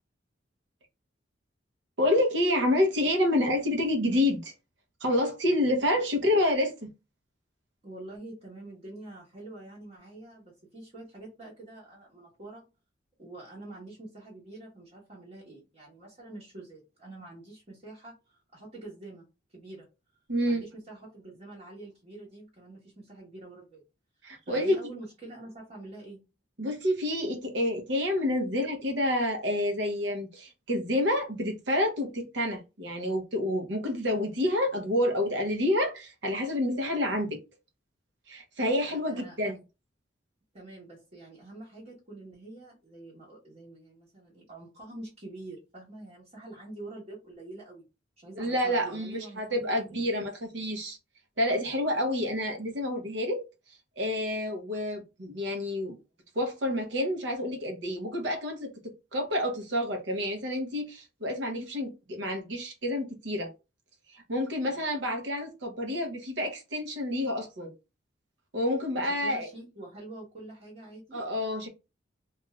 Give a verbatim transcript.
باقول لِك إيه، عملتِ إيه لمّا نقلتِ بيتِك الجديد؟ خلّصتِ الفرش وكده والّا لسه؟ والله تمام الدنيا حلوة يعني معايا، بس في شوية حاجات بقى كده أنا منطورة، وأنا ما عنديش مساحة كبيرة فمش عارفة أعمل لها إيه، يعني مثلًا الشوزات أنا ما عنديش مساحة أحط جزامة كبيرة، ما إمم. عنديش مساحة أحط الجزامة العالية الكبيرة دي، وكمان ما فيش مساحة كبيرة ورا الباب، باقول فدي لِك أول مشكلة أنا مش عارفة أعمل لها إيه. بُصّي في إيك آآ إيكيا منزّلة كده آآ زي جزّمة بتتفرد وبتتّنى، يعني وبت وممكن تزوّديها أدوار أو تقلليها على حسب المساحة اللي عندِك، فهي حلوة بُصّي أنا جدًا. تمام، بس يعني أهم حاجة تكون إن هي زي ما زي ما يعني مثلًا إيه، عمقها مش كبير، فاهمة؟ يعني المساحة اللي عندي ورا الباب قليلة أوي، مش عايزة أحط لا، لأ، عربية، هل هي مش المفروض هتبقى أعمل إيه؟ كبيرة ما تخافيش. لا، لأ، دي حلوة أوي، أنا لازم أورّيها لِك آآ ويعني بتوفّر مكان مش عايزة أقول لِك قد إيه، وممكن بقى كمان تك تتكبّر أو تتصغّر كمان، يعني مثلًا أنتِ دلوقتي ما عندكيش مثلًا ما عندكيش جِزم كتيرة، ممكن إمم. مثلًا بعد كده عايزة تكبّريها ب في بقى extension ليها أصلًا، وممكن بقى وشكلها شيك وحلوة وكل حاجة عادي؟ آه، آه،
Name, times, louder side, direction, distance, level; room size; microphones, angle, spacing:
voice 1, 2.0-4.5 5.0-6.9 20.3-20.6 24.2-24.8 26.6-37.4 38.3-39.6 48.3-51.0 51.4-53.4 54.0-56.0 56.3-63.5 64.1-67.7 68.5-69.5 71.1-71.7, left 1 dB, 70° right, 0.8 m, -28 dB
voice 2, 7.8-12.7 13.2-19.3 19.5-19.9 20.4-23.8 24.5-26.2 39.0-39.4 40.5-47.8 48.2-50.0 64.6-64.9 68.9-71.2, right 2 dB, 35° right, 1.1 m, -46 dB
2.5 x 2.4 x 3.1 m
head